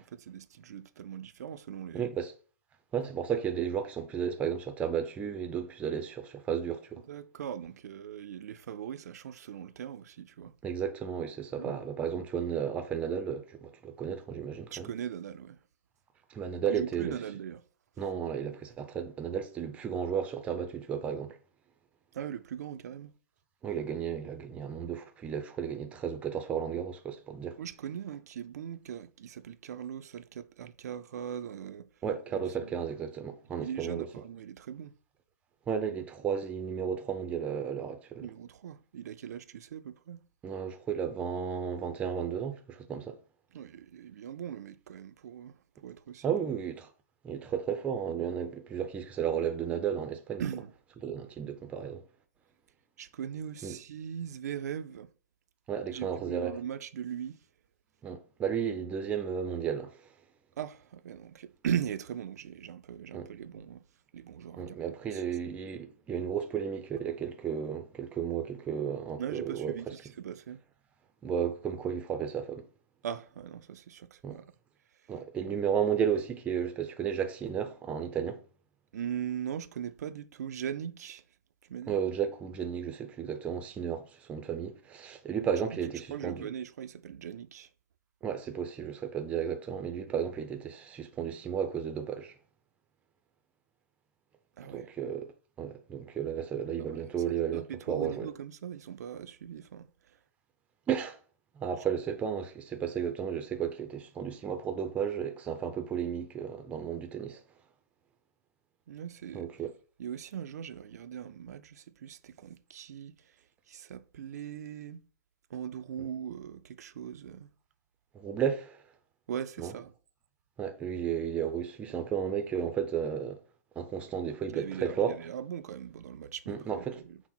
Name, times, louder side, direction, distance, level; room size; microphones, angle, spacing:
voice 1, 0.0-2.1 6.9-10.6 11.6-11.8 14.7-15.6 16.7-17.6 22.1-23.1 27.6-32.0 32.3-32.7 33.6-34.9 38.2-40.3 43.5-46.6 50.4-50.7 53.0-55.1 55.9-57.4 60.6-63.9 64.1-64.8 65.1-65.2 69.2-70.6 73.0-74.5 74.9-75.1 75.5-75.6 78.9-81.2 81.6-82.0 85.7-85.8 86.1-87.7 94.6-94.9 96.6-97.0 97.5-100.2 108.9-109.5 110.0-115.0 115.5-117.5 119.3-119.9 124.5-127.2, right 9 dB, 80° right, 0.4 m, -40 dB
voice 2, 1.9-2.3 2.9-7.0 10.6-14.9 16.3-17.2 18.0-21.4 23.6-27.6 32.0-34.1 35.7-38.3 40.4-43.2 46.2-46.9 47.2-50.4 51.0-52.0 53.6-53.8 55.7-56.5 58.0-60.0 63.1-63.3 64.6-69.7 71.2-72.7 74.2-74.4 75.1-78.4 81.9-86.5 88.2-92.3 94.6-95.3 95.6-98.3 100.9-101.2 101.5-107.4 109.3-109.7 118.1-118.8 119.6-119.7 120.6-123.4 123.8-125.2 126.5-127.0, right 8 dB, 15° right, 0.5 m, -33 dB
5.9 x 2.0 x 4.2 m
hypercardioid pair, 150°, 9 cm